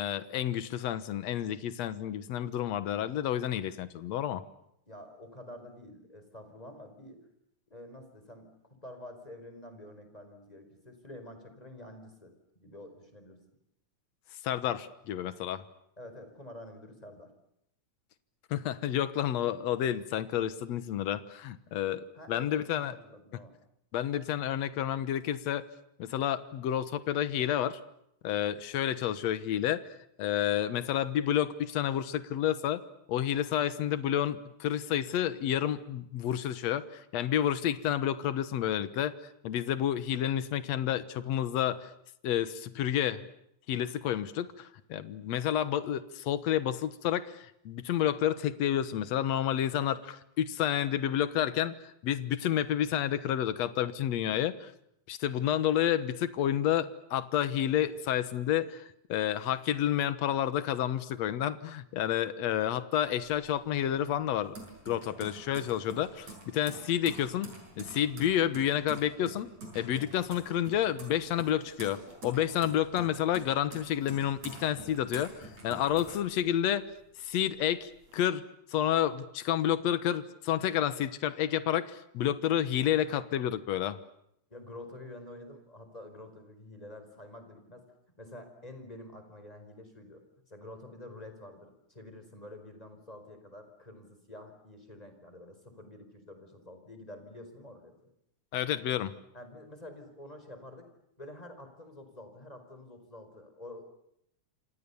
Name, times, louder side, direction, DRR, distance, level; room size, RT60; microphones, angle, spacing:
voice 1, 0.0-4.4 14.4-15.6 18.5-22.9 23.9-25.6 26.0-27.8 28.2-29.9 30.2-32.8 33.1-39.1 39.4-41.9 42.2-43.3 43.7-51.8 52.0-54.7 55.1-64.6 64.9-67.5 67.8-69.5 69.8-72.0 72.2-76.8 77.2-78.4 78.7-84.0 98.5-99.1, left 11 dB, 70° left, 13 dB, 2.4 m, -30 dB
voice 2, 4.9-7.2 7.7-13.4 16.0-17.3 22.1-23.6 84.5-87.9 88.2-97.9 99.3-100.9 101.2-103.8, left 1 dB, 10° left, 7 dB, 4.7 m, -48 dB
sound 1, 63.1-76.9 77.3-78.1, right 2 dB, 65° right, 8.4 m, -47 dB
28.0 x 27.0 x 7.1 m, 0.78 s
omnidirectional pair, 3.3 m